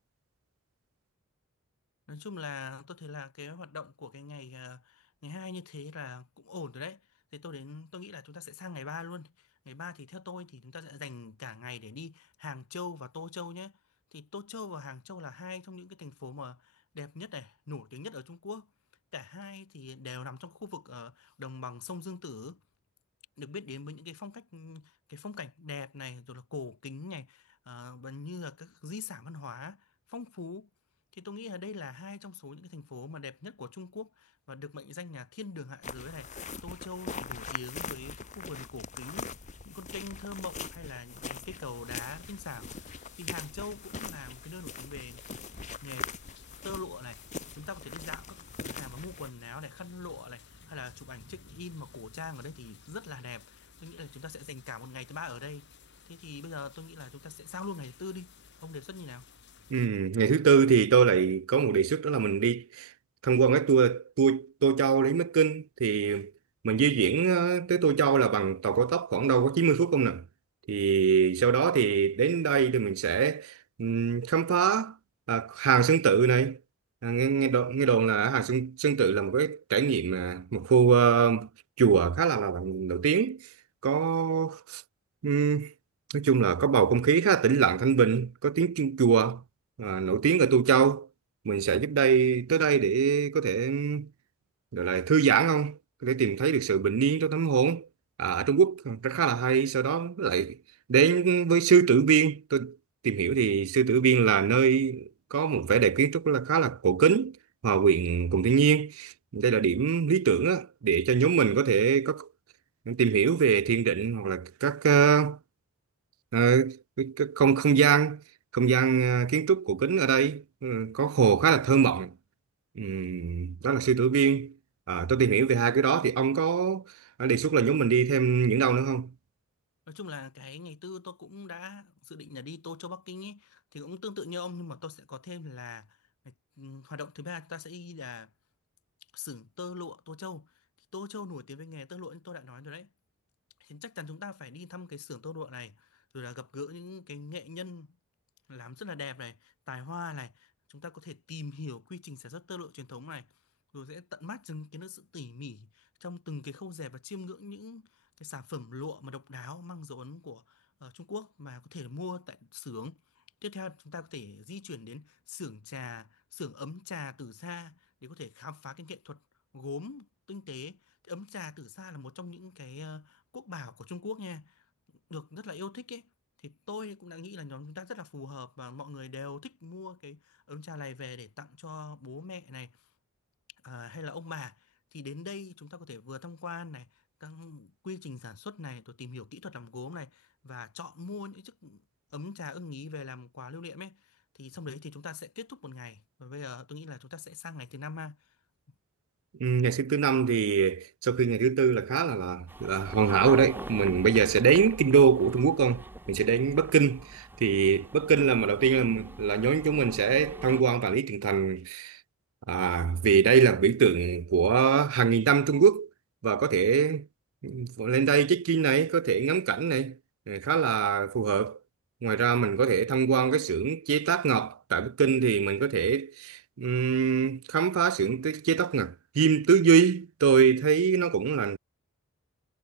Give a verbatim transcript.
Nói chung là tôi thấy là cái hoạt động của cái ngày à, ngày hai như thế là cũng ổn rồi đấy. Thế tôi đến tôi nghĩ là chúng ta sẽ sang ngày ba luôn. Ngày ba thì theo tôi thì chúng ta sẽ dành cả ngày để đi Hàng Châu và Tô Châu nhé. Thì Tô Châu và Hàng Châu là hai trong những cái thành phố mà đẹp nhất này, nổi tiếng nhất ở Trung Quốc. Cả hai thì đều nằm trong khu vực ở đồng bằng sông Dương Tử, được biết đến với những cái phong cách cái phong cảnh đẹp này rồi là cổ kính này, ờ, và như là các di sản văn hóa phong phú. Thì tôi nghĩ là đây là hai trong số những cái thành phố mà đẹp nhất của Trung Quốc và được mệnh danh là thiên đường hạ giới này. Tô Châu thì nổi tiếng với các khu vườn cổ kính, những con kênh thơ mộng hay là những cái cây cầu đá tinh xảo. Thì Hàng Châu cũng là một cái nơi nổi tiếng về nghề tơ lụa này. Chúng ta có thể đi dạo các cửa hàng và mua quần áo này, khăn lụa này, hay là chụp ảnh check in mà cổ trang ở đây thì rất là đẹp. Tôi nghĩ là chúng ta sẽ dành cả một ngày thứ ba ở đây. Thế thì bây giờ tôi nghĩ là chúng ta sẽ sang luôn ngày thứ tư đi. Ông đề xuất như nào? Ừ, ngày thứ tư thì tôi lại có một đề xuất, đó là mình đi tham quan cái tour tour Tô Châu đến Bắc Kinh. Thì mình di chuyển ờ, tới Tô Châu là bằng tàu cao tốc khoảng đâu có chín mươi phút không nè. Thì sau đó thì đến đây thì mình sẽ ừm, khám phá à, Hàn Sơn Tự này. À, nghe nghe đồn, nghe đồn là Hàn Sơn, Sơn Tự là một cái trải nghiệm, à, một khu ờ, chùa khá là, là, là nổi tiếng, có ừm, nói chung là có bầu không khí khá là tĩnh lặng thanh bình, có tiếng chuông chùa à, nổi tiếng ở Tô Châu. Mình sẽ giúp đây tới đây để có thể gọi là thư giãn, không có thể tìm thấy được sự bình yên trong tâm hồn. À, ở Trung Quốc rất khá là hay. Sau đó lại đến với Sư Tử Viên. Tôi tìm hiểu thì Sư Tử Viên là nơi có một vẻ đẹp kiến trúc là khá là cổ kính, hòa quyện cùng thiên nhiên. Đây là điểm lý tưởng á, để cho nhóm mình có thể có tìm hiểu về thiền định, hoặc là các ờ, ờ, cái, cái không không gian không gian ờ, kiến trúc cổ kính ở đây. Ừ, có hồ khá là thơ mộng. Ừm, đó là Sư Tử Viên. À, tôi tìm hiểu về hai cái đó, thì ông có đề xuất là nhóm mình đi thêm những đâu nữa không? Nói chung là cái ngày tư tôi cũng đã dự định là đi Tô Châu Bắc Kinh ấy, thì cũng tương tự như ông nhưng mà tôi sẽ có thêm là ừm, hoạt động thứ ba chúng ta sẽ đi là xưởng tơ lụa Tô Châu. Thì Tô Châu nổi tiếng với nghề tơ lụa như tôi đã nói rồi đấy, thì chắc chắn chúng ta phải đi thăm cái xưởng tơ lụa này, rồi là gặp gỡ những cái nghệ nhân làm rất là đẹp này, tài hoa này. Chúng ta có thể tìm hiểu quy trình sản xuất tơ lụa truyền thống này, rồi sẽ tận mắt chứng kiến được sự tỉ mỉ trong từng cái khâu dệt và chiêm ngưỡng những cái sản phẩm lụa mà độc đáo mang dấu ấn của ờ, Trung Quốc mà có thể mua tại xưởng. Tiếp theo chúng ta có thể di chuyển đến xưởng trà, xưởng ấm trà Tử Sa để có thể khám phá cái nghệ thuật gốm tinh tế. Thì ấm trà Tử Sa là một trong những cái ờ, quốc bảo của Trung Quốc nha, được rất là yêu thích ấy. Thì tôi cũng đã nghĩ là nhóm chúng ta rất là phù hợp và mọi người đều thích mua cái ấm trà này về để tặng cho bố mẹ này, à, hay là ông bà. Thì đến đây chúng ta có thể vừa tham quan này, các quy trình sản xuất này, rồi tìm hiểu kỹ thuật làm gốm này, và chọn mua những chiếc ấm trà ưng ý về làm quà lưu niệm ấy. Thì xong đấy thì chúng ta sẽ kết thúc một ngày, và bây giờ tôi nghĩ là chúng ta sẽ sang ngày thứ năm ha. Ừ, ngày thứ năm thì sau khi ngày thứ tư là khá là là, là hoàn hảo rồi đấy. Mình bây giờ sẽ đến kinh đô của Trung Quốc không? Mình sẽ đến Bắc Kinh. Thì Bắc Kinh là mà đầu tiên là, là nhóm chúng mình sẽ tham quan vạn lý trường thành. À, vì đây là biểu tượng của hàng nghìn năm Trung Quốc, và có thể lên đây check-in này, có thể ngắm cảnh này, ừ, khá là phù hợp. Ngoài ra mình có thể tham quan cái xưởng chế tác ngọc tại Bắc Kinh. Thì mình có thể ừm, khám phá xưởng chế tác ngọc Kim Tứ Duy. Tôi thấy nó cũng là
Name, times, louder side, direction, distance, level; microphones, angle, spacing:
voice 1, 2.1-7.0 7.3-9.3 9.7-13.7 14.1-18.7 19.1-22.6 23.4-29.8 30.1-30.7 31.1-36.3 36.6-39.3 39.6-45.4 45.8-46.1 46.6-47.2 47.5-55.7 56.1-59.3 129.9-136.0 136.2-138.3 139.1-140.5 140.9-142.9 143.6-148.0 148.5-153.3 153.7-157.9 158.2-163.0 163.4-169.2 169.5-170.8 171.1-174.5 175.1-176.1 176.4-182.8 183.6-184.6 184.9-186.9 187.2-191.8 192.1-198.2, left 5 dB, 85° left, 0.8 m, -42 dB
sound 1, 35.8-49.3, left 5 dB, 35° left, 0.9 m, -42 dB
sound 2, 41.6-59.9, left 5 dB, 50° left, 2.6 m, -56 dB
voice 2, 59.7-62.9 63.2-66.3 66.6-70.2 70.7-73.5 73.8-74.9 75.3-76.6 77.0-81.5 81.8-83.4 83.8-84.8 85.2-85.7 86.1-89.4 89.8-91.1 91.5-94.1 94.7-97.9 98.2-100.6 100.9-102.8 103.0-107.4 107.6-112.3 112.9-115.4 116.3-118.2 118.5-122.1 122.8-124.5 124.9-126.8 127.2-129.1 199.4-212.0 212.5-215.9 216.2-217.1 217.4-220.0 220.3-221.6 222.0-231.6, right 7 dB, 75° right, 0.4 m, -23 dB
sound 3, 202.5-210.6, right 1 dB, 10° right, 0.5 m, -42 dB
head